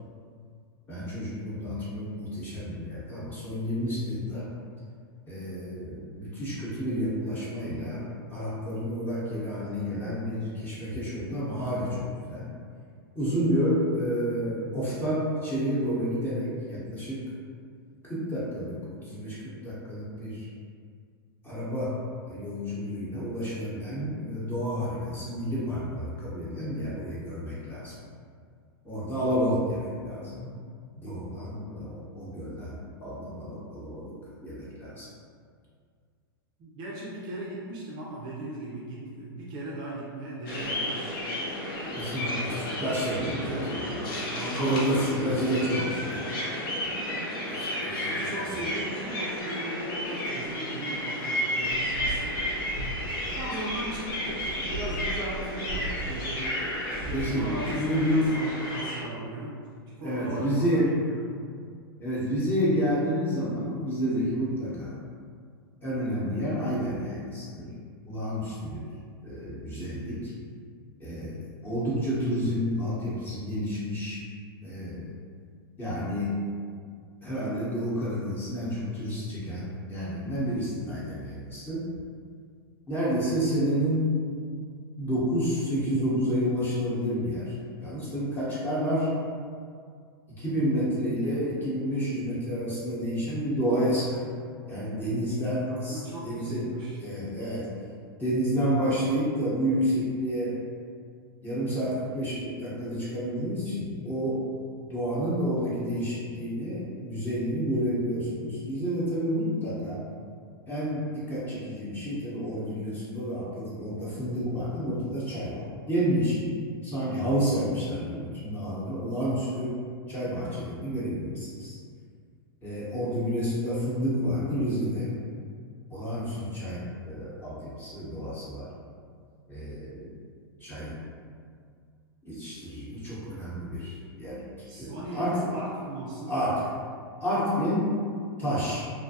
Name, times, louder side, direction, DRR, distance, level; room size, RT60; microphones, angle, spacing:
voice 1, 0.9-4.5 5.3-8.0 8.3-12.5 13.1-17.2 18.0-18.8 19.0-20.5 21.4-22.0 22.3-27.9 28.8-30.6 31.0-34.1 34.4-35.1 41.9-43.6 44.6-46.2 46.8-47.0 47.5-48.3 57.1-58.3 60.0-60.9 62.0-64.9 65.8-67.7 68.1-68.8 69.2-70.3 71.0-74.2 74.6-75.1 75.8-76.4 77.2-79.6 79.9-81.8 82.9-84.1 85.0-87.5 87.8-89.1 90.4-94.2 94.7-96.7 97.0-97.7 98.2-100.6 101.4-104.4 104.9-110.0 110.7-116.5 116.8-119.8 120.1-121.8 122.6-125.1 125.9-126.8 127.1-128.7 129.5-130.1 130.6-131.0 132.2-134.4 134.7-135.5 136.3-136.6 137.2-137.9 138.4-138.9, equal, 15° left, -9 dB, 0.9 m, -30 dB
voice 2, 36.6-41.1 42.0-42.6 43.0-45.9 47.5-52.4 53.3-56.7 57.0-59.5 59.9-61.2 95.2-97.0 134.7-136.3, right 1 dB, 35° right, -5 dB, 0.4 m, -37 dB
sound 1, 40.5-59.0, equal, 65° left, 0.7 m, -32 dB
2.5 x 2.2 x 2.7 m, 2.1 s
hypercardioid pair, 130°, 13 cm